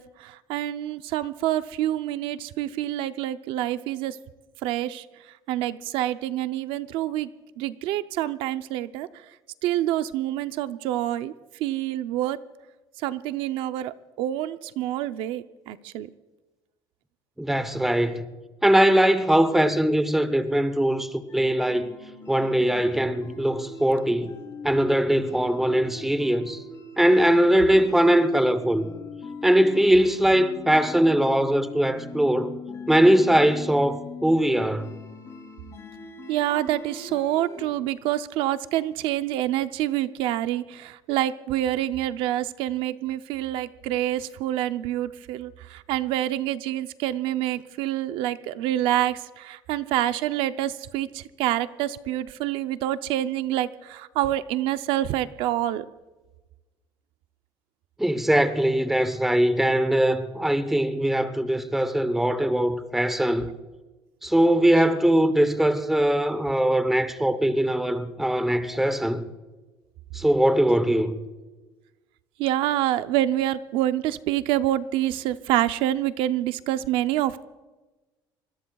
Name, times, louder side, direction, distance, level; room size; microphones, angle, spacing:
voice 1, 0.0-4.2 4.6-5.1 5.5-7.3 7.6-9.2 9.6-11.3 11.6-12.4 13.0-16.1 36.3-55.8 72.4-77.5, right 13 dB, 75° right, 0.6 m, -27 dB
voice 2, 17.4-18.3 18.6-21.9 22.3-24.3 24.6-26.6 27.0-28.9 29.4-32.6 32.9-34.9 58.0-63.5 64.2-69.2 70.1-71.2, right 1 dB, 5° right, 0.9 m, -21 dB
sound 1, 21.3-37.7, left 3 dB, 35° left, 2.9 m, -41 dB
26.0 x 20.5 x 2.4 m
cardioid pair, 145°, 9 cm